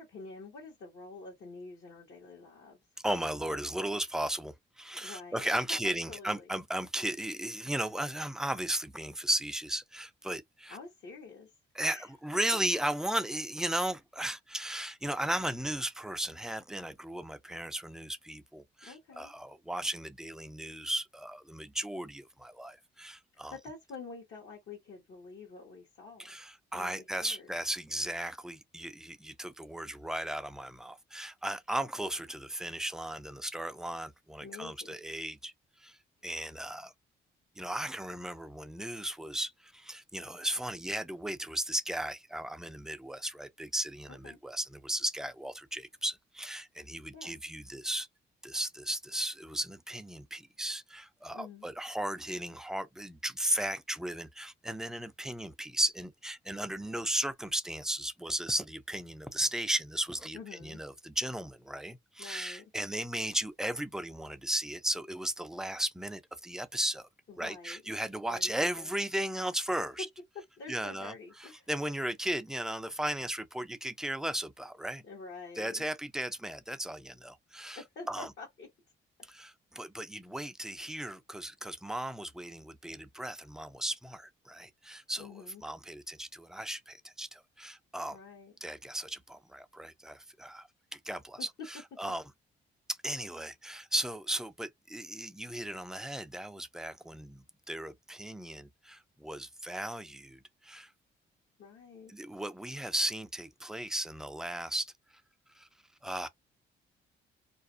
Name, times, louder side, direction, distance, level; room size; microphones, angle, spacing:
voice 1, 0.0-2.8 5.0-5.5 5.8-6.5 10.7-11.5 11.8-12.1 18.8-19.3 23.5-26.3 26.7-27.5 34.4-35.0 44.1-44.4 47.1-47.4 51.3-51.7 60.3-60.8 62.2-62.6 67.3-67.8 68.3-68.9 70.6-71.7 75.0-75.9 77.8-78.7 79.2-79.4 85.2-85.6 88.1-88.5 91.4-91.7 101.6-102.1, left 4 dB, 65° left, 1.0 m, -47 dB
voice 2, 3.0-10.8 11.8-23.6 26.2-35.5 35.8-36.0 36.2-36.9 37.6-48.1 48.4-67.1 67.4-70.1 70.7-71.1 71.4-75.0 75.6-77.8 78.1-78.3 79.2-88.2 88.6-92.2 92.9-100.9 102.1-104.9 105.6-105.7 106.0-106.3, right 1 dB, 5° right, 0.3 m, -36 dB
2.5 x 2.0 x 2.5 m
cardioid pair, 90°, 20 cm